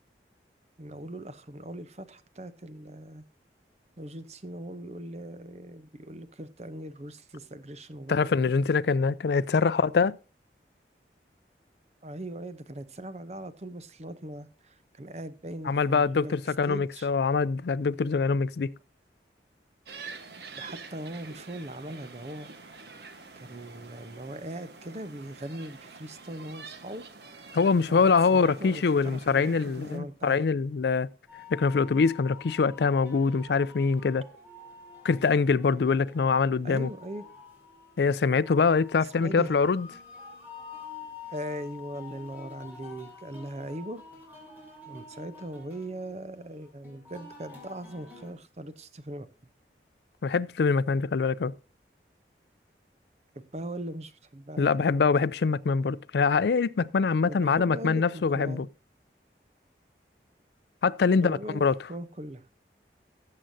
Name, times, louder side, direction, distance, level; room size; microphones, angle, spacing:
voice 1, 0.8-3.2 4.0-8.5 9.5-9.7 12.0-16.4 16.7-17.1 20.6-22.5 23.3-27.0 27.9-30.4 36.6-37.2 39.2-39.5 41.3-44.0 44.9-49.3 53.4-54.7 57.2-58.7 61.1-61.6 61.9-62.4, right 1 dB, 40° right, 0.7 m, -40 dB
voice 2, 8.1-10.2 15.7-18.7 27.5-31.1 31.5-34.2 35.0-36.9 38.0-39.9 50.2-51.5 54.6-58.7 60.8-61.7, left 5 dB, 70° left, 0.4 m, -24 dB
sound 1, 19.8-30.0, right 4 dB, 75° right, 1.2 m, -47 dB
sound 2, 31.3-48.3, left 5 dB, 10° right, 4.1 m, -48 dB
18.0 x 7.6 x 2.7 m
head